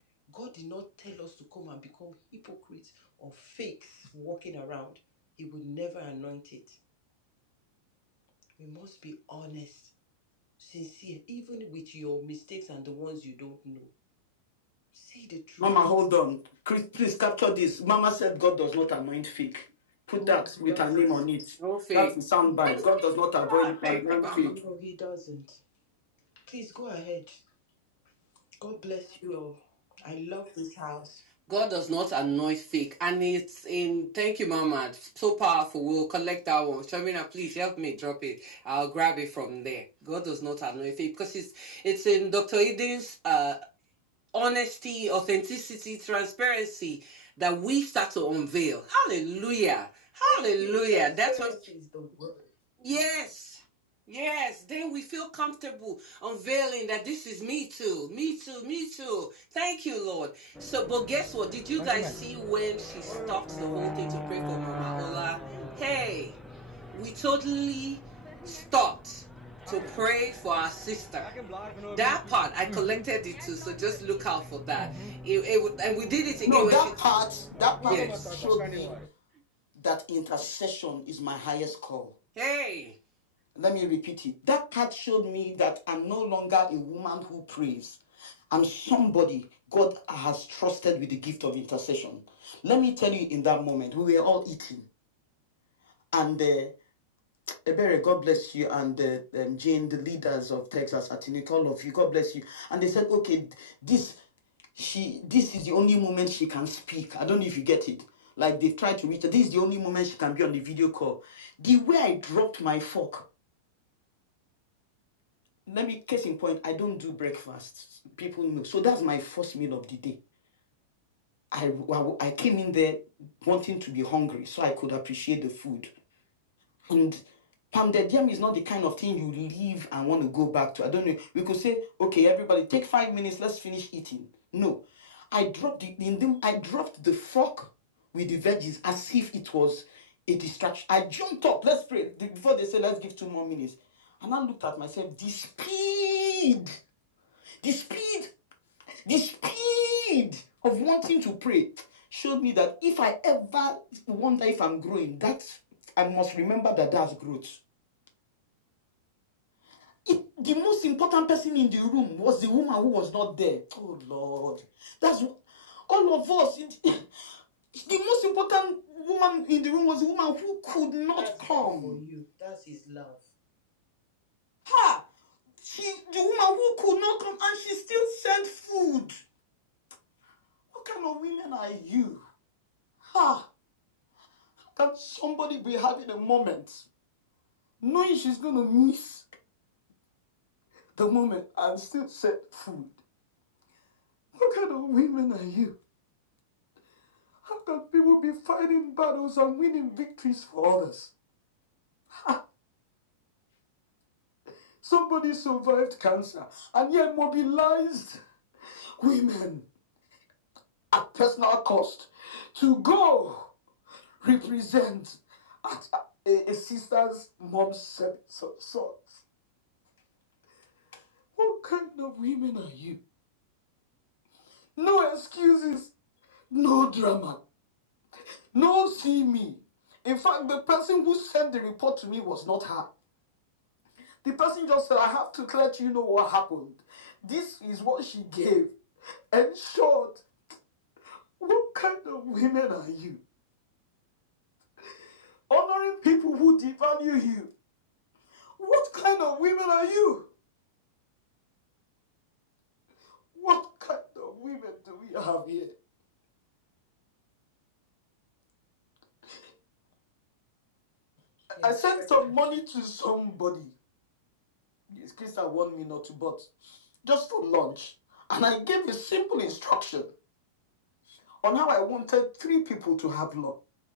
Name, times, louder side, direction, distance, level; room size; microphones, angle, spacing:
voice 1, 0.3-4.9 5.4-6.8 8.6-9.9 10.6-13.9 14.9-15.9 20.2-21.0 24.5-25.6 26.4-27.4 28.6-29.7 30.0-31.3 50.2-52.5 171.1-173.2 261.5-262.1, left 3 dB, 70° left, 1.3 m, -40 dB
voice 2, 15.6-16.4 16.7-19.6 20.1-21.6 21.9-24.5 76.5-78.0 78.3-78.9 79.8-82.1 83.6-89.5 89.7-94.8 96.1-96.7 97.7-104.1 104.8-108.0 108.4-113.2 115.7-120.2 121.5-125.9 126.8-127.2 127.7-134.3 134.5-137.7 138.1-143.7 144.2-146.8 147.4-148.3 148.9-151.7 152.1-155.6 156.0-157.6 160.1-167.4 167.7-171.2 171.5-171.9 174.7-175.0 175.6-179.2 180.7-182.2 183.0-183.5 184.8-186.8 187.8-189.2 191.0-192.9 194.3-195.7 197.4-201.1 202.1-202.4 204.8-208.2 208.6-209.6 210.9-213.5 213.9-215.2 215.6-215.8 216.3-218.9 221.4-223.0 224.8-225.9 226.5-227.4 228.1-229.6 230.0-232.9 234.2-238.7 239.0-240.1 241.0-243.2 244.8-245.1 245.5-247.5 248.3-250.2 253.4-255.7 259.3-259.5 261.6-263.7 264.9-266.4 266.6-266.8 267.0-267.9 268.3-270.1 271.3-273.5, left 5 dB, 85° left, 1.0 m, -26 dB
voice 3, 21.6-22.1 22.4-22.6 23.5-24.5 31.5-43.6 44.3-49.9 50.1-51.5 52.8-53.6 54.1-65.4 65.8-66.3 66.9-68.0 68.5-69.2 69.7-71.3 71.9-76.8 77.9-78.1 82.4-82.9, right 4 dB, 25° right, 0.8 m, -30 dB
sound 1, 60.6-79.1, left 1 dB, ahead, 0.4 m, -41 dB
3.3 x 3.3 x 2.4 m
supercardioid pair, 130°, 0 cm